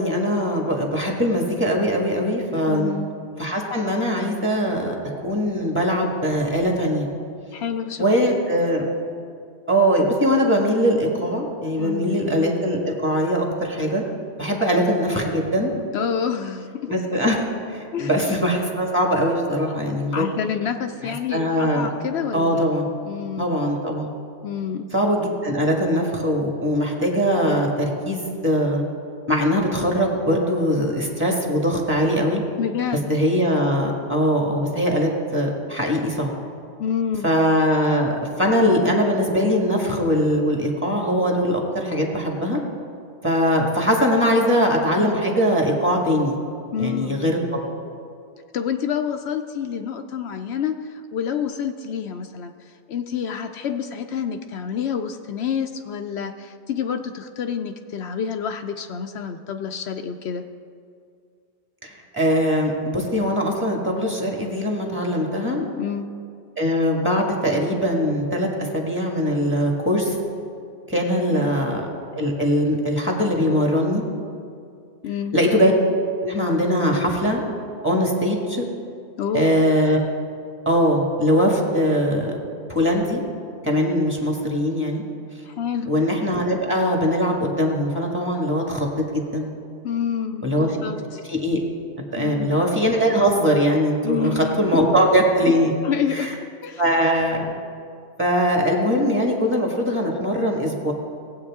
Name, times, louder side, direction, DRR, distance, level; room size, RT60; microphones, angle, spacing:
voice 1, 0.0-3.0 3.4-4.9 5.2-7.1 8.0-8.9 9.7-14.0 14.4-15.7 16.9-17.4 17.7-20.3 21.0-21.9 22.3-22.9 23.4-24.1 24.9-28.8 29.3-32.4 33.1-36.3 37.2-42.6 43.2-46.4 46.8-47.6 61.8-65.7 66.6-70.2 70.9-71.9 72.2-74.0 75.3-75.7 76.2-77.4 77.8-78.7 79.3-80.0 80.6-82.4 82.7-83.2 83.6-85.0 85.9-89.5 90.4-90.7 91.3-91.6 92.1-95.7 96.1-96.3 96.8-97.5 98.2-100.9, equal, 10° right, -1 dB, 1.6 m, -21 dB
voice 2, 2.7-3.1 7.5-8.4 11.8-12.1 15.9-16.9 17.9-18.3 20.1-23.5 24.4-24.9 32.6-33.1 36.8-37.3 45.0-45.2 46.7-47.2 48.5-60.4 65.7-66.1 71.3-71.6 75.0-75.4 79.2-79.5 85.5-85.9 89.8-91.2 92.2-92.5 94.0-94.8 95.8-96.3 96.6-96.8, left 7 dB, 70° left, 6 dB, 0.8 m, -28 dB
19.0 x 8.2 x 3.6 m, 2.3 s
omnidirectional pair, 1.1 m